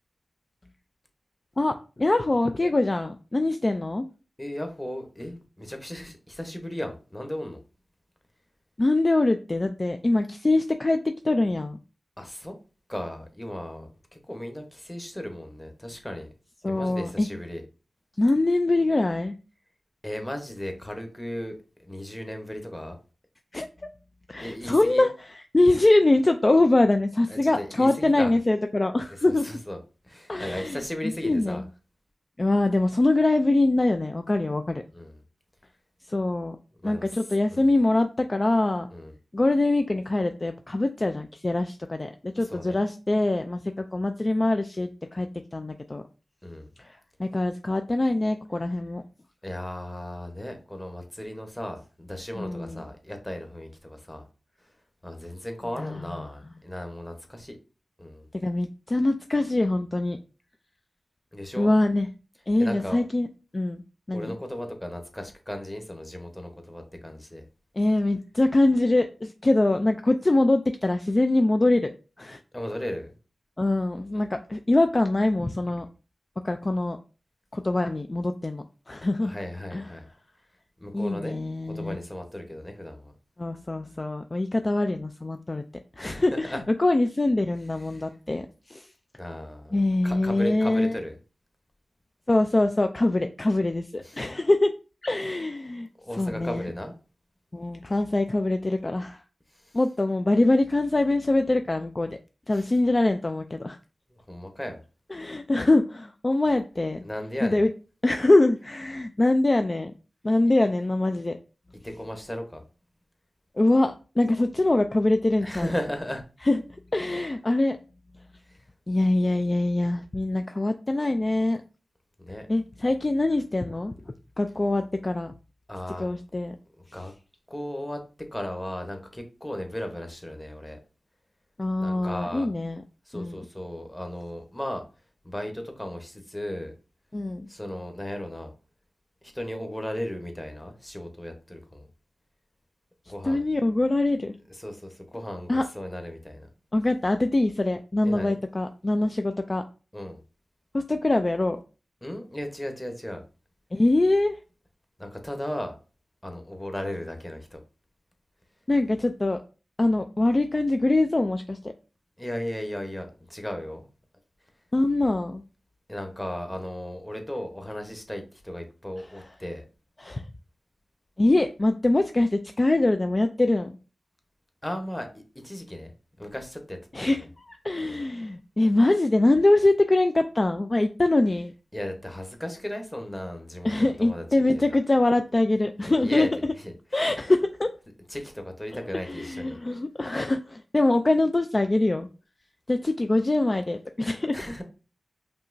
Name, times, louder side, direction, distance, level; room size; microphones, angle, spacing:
voice 1, 1.6-4.1 8.8-11.0 11.2-11.8 16.6-17.3 18.2-19.3 23.5-23.7 24.3-29.4 30.3-31.6 32.4-34.8 36.1-36.6 36.8-38.9 39.3-46.0 46.8-49.0 52.3-52.8 55.8-56.2 58.3-60.2 61.6-62.1 62.5-63.3 63.5-63.8 64.1-64.4 67.8-71.9 72.2-72.4 73.6-75.9 76.4-77.0 77.5-79.3 79.7-79.9 80.9-82.0 83.4-85.6 86.0-88.9 89.7-91.0 92.3-94.7 95.0-95.9 96.2-96.7 97.5-99.2 99.7-102.2 102.5-103.8 105.1-107.0 107.4-107.7 108.0-109.9 110.2-111.4 113.6-115.7 116.4-116.6 116.9-117.8 118.9-121.6 122.5-123.9 124.4-125.3 126.0-126.6 131.6-132.8 133.1-133.4 137.1-137.5 143.2-144.4 145.5-145.6 146.7-149.6 150.7-151.6 153.7-154.4 158.7-159.4 159.8-161.7 164.7-165.4 169.2-169.3 170.0-170.2 171.2-173.8 176.9-181.5 183.6-186.3 186.9-187.7 189.1-192.1 192.7-194.4, left 2 dB, 35° left, 0.3 m, -23 dB
voice 2, 4.4-7.6 12.2-12.5 12.9-13.9 14.3-16.3 16.7-17.6 20.0-21.6 21.8-23.0 24.4-25.0 27.3-28.3 29.1-29.8 30.0-31.6 34.9-35.2 36.8-37.1 37.5-37.7 38.9-39.1 42.4-42.8 46.4-46.7 49.4-54.2 55.0-57.6 58.0-58.3 61.3-61.7 62.6-63.0 64.1-67.5 72.5-73.1 79.2-80.0 80.8-83.1 86.0-86.6 87.9-88.1 89.2-89.8 90.0-91.2 94.0-94.3 96.0-96.9 99.6-99.7 102.5-102.6 104.1-104.8 107.0-107.6 111.8-112.6 115.4-116.2 122.2-122.5 125.7-126.1 126.9-127.1 127.5-128.0 128.3-130.8 131.8-132.5 133.1-134.8 135.2-136.7 137.5-138.5 139.2-141.9 143.1-143.4 144.5-146.5 148.0-148.4 149.9-150.2 152.0-153.2 155.0-155.7 156.2-157.6 162.2-163.9 165.9-169.6 174.6-175.9 176.2-177.1 177.8-178.0 181.7-184.6 185.8-186.3 186.6-187.0 188.1-189.6 194.3-194.6, left 1 dB, 15° left, 1.0 m, -36 dB
5.3 x 2.9 x 2.6 m
wide cardioid pair, 65°, 0 cm